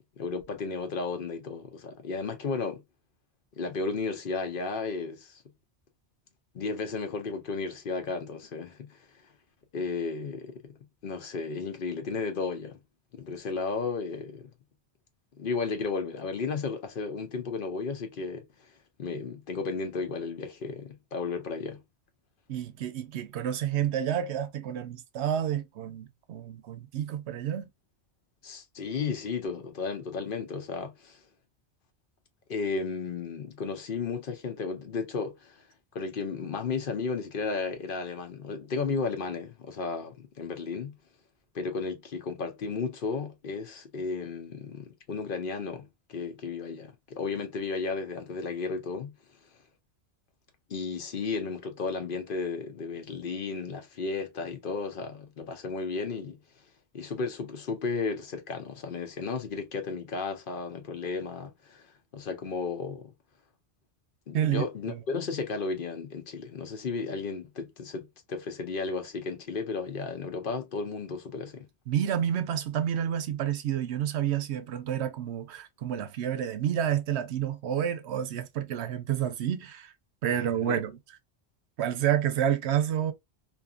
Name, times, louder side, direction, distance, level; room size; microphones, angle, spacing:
voice 1, 0.2-2.8 3.6-5.4 6.5-9.0 9.7-12.8 13.2-14.5 15.4-18.5 19.0-21.8 28.4-31.2 32.5-35.6 35.9-41.0 41.5-49.1 50.7-56.4 56.9-63.1 64.3-71.7 80.3-80.8, left 4 dB, 60° left, 0.8 m, -34 dB
voice 2, 22.5-27.7 64.3-65.0 71.9-79.9 80.2-80.9 81.8-83.1, right 10 dB, 80° right, 0.9 m, -29 dB
2.6 x 2.5 x 2.3 m
omnidirectional pair, 1.1 m